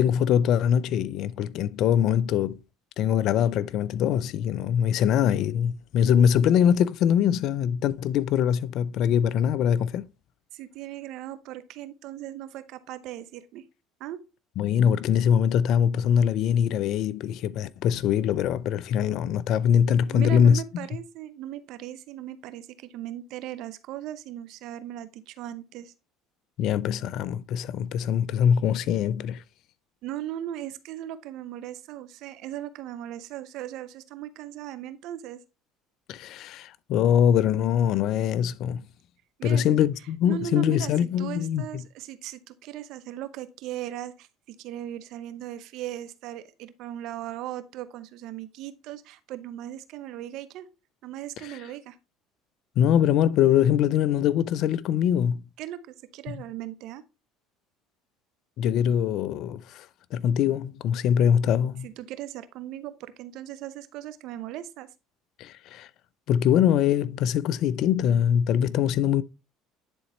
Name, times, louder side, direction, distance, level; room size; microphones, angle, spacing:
voice 1, 0.0-2.6 3.0-10.1 14.6-20.6 26.6-29.4 36.1-38.9 39.4-41.8 51.5-51.6 52.8-55.4 58.6-61.9 65.4-65.9 66.3-69.2, left 9 dB, 60° left, 0.4 m, -23 dB
voice 2, 10.5-13.6 14.0-14.2 20.1-25.9 30.0-35.4 39.4-39.8 40.2-50.7 51.0-52.0 55.6-57.0 61.8-64.9, right 12 dB, 65° right, 0.7 m, -38 dB
10.0 x 4.1 x 3.1 m
supercardioid pair, 85°, 0 cm